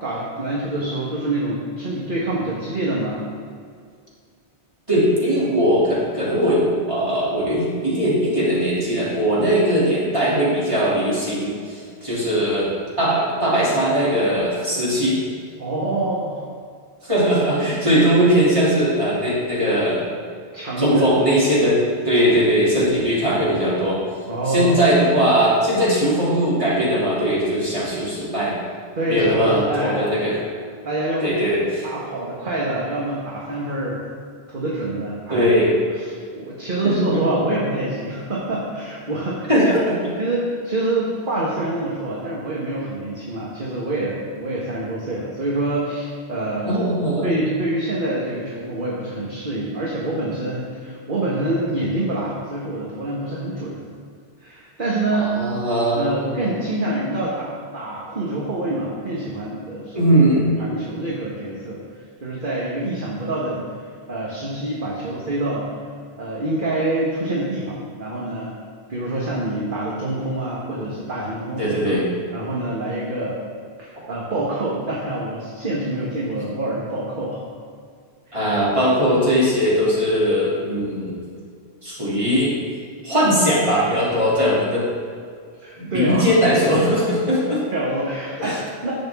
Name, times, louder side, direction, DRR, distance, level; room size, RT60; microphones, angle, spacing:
voice 1, 0.0-3.2 15.6-16.4 20.5-21.1 24.3-24.8 29.0-30.0 30.8-31.4 31.8-34.0 34.5-35.5 36.1-39.8 40.2-46.8 47.2-53.8 54.4-55.3 55.9-60.0 60.6-61.8 62.2-63.6 64.1-65.8 66.2-68.6 68.9-71.9 72.3-73.4 73.8-77.4 78.4-78.5 85.6-86.3 87.7-88.9, right 1 dB, 50° right, -5 dB, 1.5 m, -26 dB
voice 2, 4.9-12.7 13.0-15.2 17.0-20.0 20.8-21.8 22.0-24.0 24.5-28.6 29.1-30.3 31.2-31.8 35.3-35.8 36.8-37.2 39.5-40.1 46.6-47.3 55.1-56.1 59.9-60.4 71.6-72.1 78.3-81.2 81.8-82.5 83.0-84.9 85.8-87.6 88.4-88.6, equal, 30° right, -7 dB, 2.8 m, -19 dB
11.0 x 7.7 x 3.6 m, 2.1 s
omnidirectional pair, 1.1 m